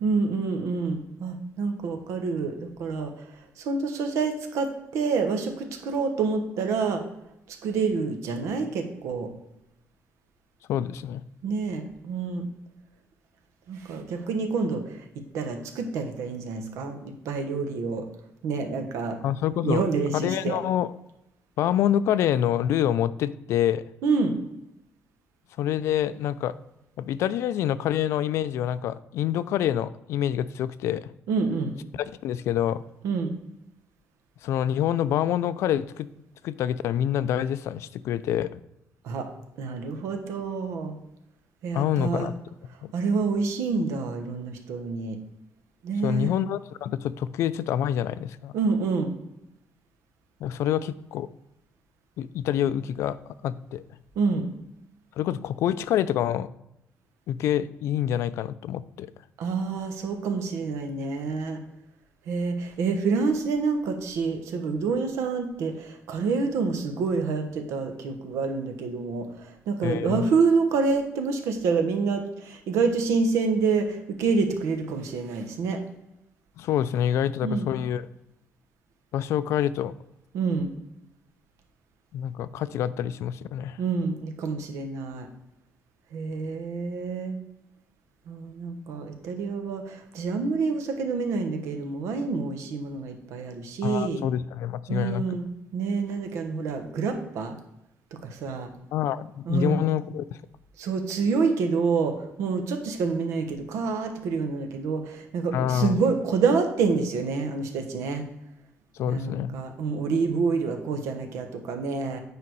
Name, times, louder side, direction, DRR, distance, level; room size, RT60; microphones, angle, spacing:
voice 1, 0.0-3.2 3.6-7.0 7.5-9.3 11.4-12.5 13.7-14.9 15.3-18.1 18.4-19.2 19.6-20.6 24.0-24.4 31.3-31.8 33.0-33.3 39.0-39.3 39.6-41.0 41.6-42.3 42.9-45.2 45.8-46.3 48.5-49.1 54.1-54.5 59.4-61.6 62.3-75.8 77.4-77.7 80.3-80.7 83.8-85.3 86.1-87.4 88.3-94.2 94.9-97.5 98.1-98.7 99.4-99.9 100.8-108.3 109.0-112.2, right 4 dB, 90° right, 6 dB, 1.2 m, -27 dB
voice 2, 10.7-11.2 19.2-19.8 20.1-20.9 21.6-23.8 25.6-26.5 27.0-31.1 32.2-32.8 34.4-36.1 36.4-38.6 41.7-42.3 42.8-42.9 46.0-48.5 50.4-51.3 52.2-53.2 53.4-53.8 55.2-56.5 57.3-59.1 69.8-70.2 76.6-78.1 79.1-79.9 82.1-83.8 93.8-95.2 98.9-100.2 105.5-106.0 109.0-109.6, left 10 dB, 70° left, 16 dB, 0.4 m, -26 dB
8.5 x 5.0 x 4.6 m, 0.89 s
cardioid pair, 175°, 5 cm